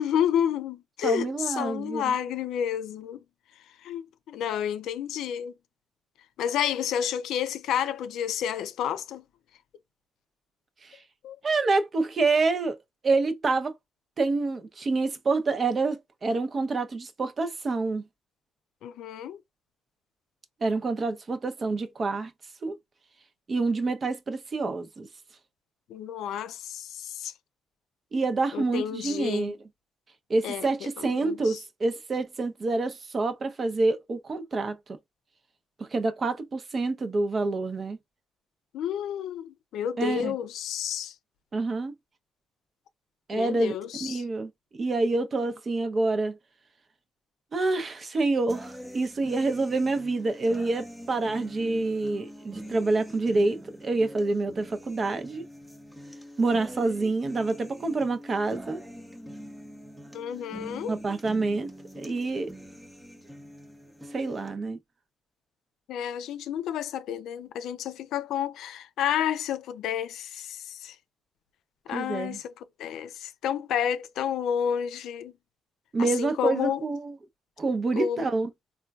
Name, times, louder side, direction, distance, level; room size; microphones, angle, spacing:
voice 1, 0.0-3.2 3.8-5.5 6.4-9.2 11.2-11.4 18.8-19.4 25.9-27.3 28.5-29.5 30.4-30.7 31.0-31.6 38.7-41.1 43.3-44.2 60.1-60.9 65.9-71.0 71.9-72.5 72.8-75.3 76.0-76.8 77.9-78.3, left 9 dB, 80° left, 0.3 m, -30 dB
voice 2, 1.0-2.1 10.8-10.9 11.4-12.8 13.0-13.7 14.2-18.0 20.6-22.3 22.6-22.8 23.5-25.1 28.1-29.6 30.3-34.8 35.8-38.0 40.0-40.4 41.5-41.9 43.3-43.7 44.0-44.5 44.8-46.4 47.5-55.4 56.4-58.8 60.9-62.5 64.1-64.8 71.9-72.4 75.9-77.1 77.6-78.5, right 3 dB, 40° right, 0.6 m, -27 dB
sound 1, 48.5-64.5, equal, 5° right, 0.7 m, -44 dB
3.7 x 2.2 x 2.3 m
cardioid pair, 90°, 0 cm